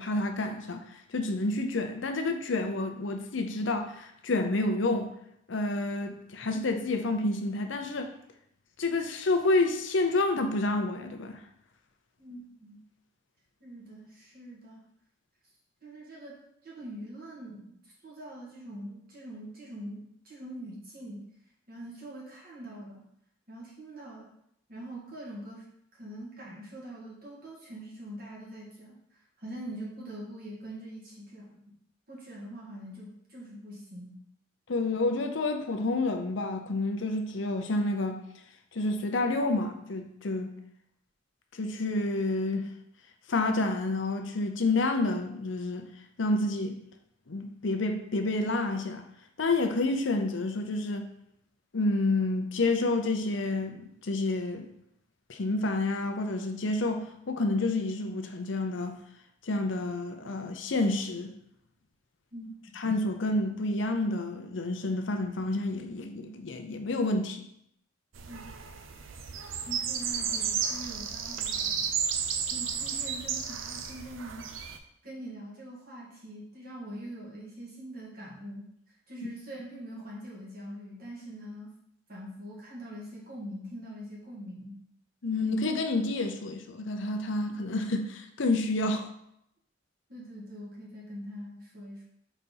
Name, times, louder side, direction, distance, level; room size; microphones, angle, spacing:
voice 1, 0.0-5.1 5.5-8.1 8.8-11.4 34.7-38.2 38.7-40.5 41.5-42.7 43.3-45.9 46.2-46.8 47.3-49.0 49.4-51.1 51.7-54.7 55.3-58.9 59.4-61.3 62.8-67.4 85.2-89.1, left 2 dB, 70° left, 0.7 m, -29 dB
voice 2, 12.2-12.8 13.6-14.9 15.8-21.3 21.7-23.0 23.5-24.3 24.7-31.8 32.1-34.2 62.3-62.8 68.3-68.4 69.7-71.8 72.5-74.6 75.0-81.8 82.1-84.8 90.1-92.0, right 1 dB, 50° right, 1.8 m, -43 dB
sound 1, 68.1-74.8, right 7 dB, 85° right, 0.6 m, -33 dB
4.2 x 4.0 x 5.5 m
head